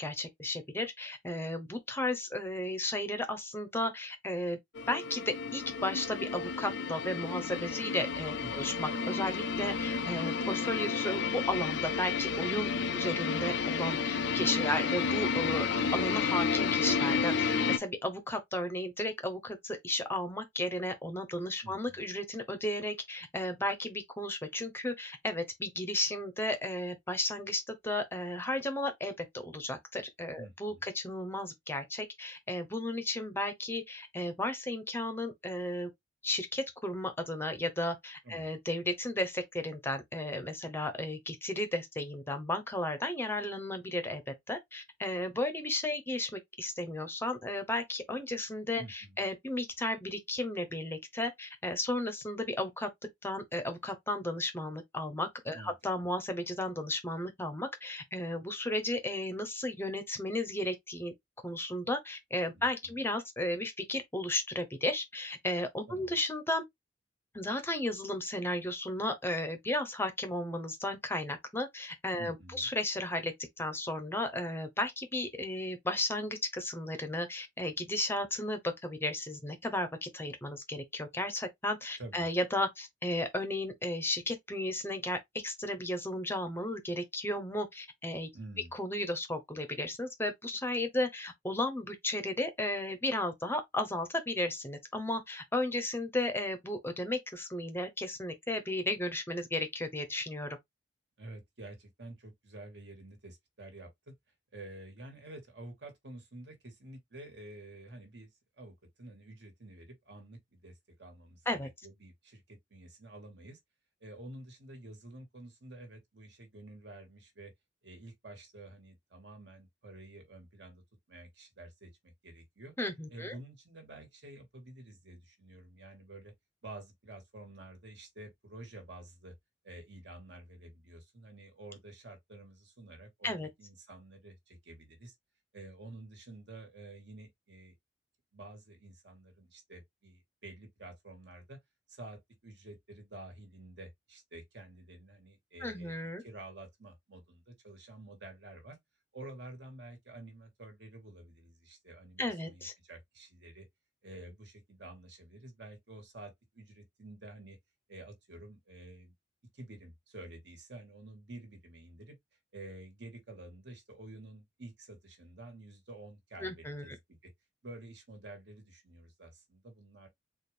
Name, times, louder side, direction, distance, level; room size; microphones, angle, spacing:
voice 1, 0.0-4.6 4.9-5.2 5.5-35.9 36.2-52.9 53.2-61.1 61.4-66.6 67.3-88.3 88.7-100.6 111.5-111.7 122.8-123.3 133.2-133.5 145.6-146.2 152.2-152.7 166.4-166.8, left 1 dB, 15° left, 0.6 m, -34 dB
sound 1, 4.8-17.8, left 5 dB, 70° left, 0.4 m, -31 dB
voice 2, 21.6-22.0 30.4-30.9 38.2-38.6 48.8-49.2 55.5-55.7 62.5-62.9 65.9-66.2 72.2-72.7 82.0-82.2 88.3-88.7 101.2-104.1 104.5-108.3 108.6-113.6 114.0-117.5 117.8-120.8 121.1-122.7 123.1-126.3 126.6-129.3 129.6-135.1 135.5-137.8 138.3-141.6 141.9-148.8 149.1-153.7 154.0-157.6 157.9-159.1 159.5-162.2 162.5-167.3 167.6-170.1, right 2 dB, 65° right, 1.6 m, -50 dB
4.2 x 2.5 x 3.2 m
head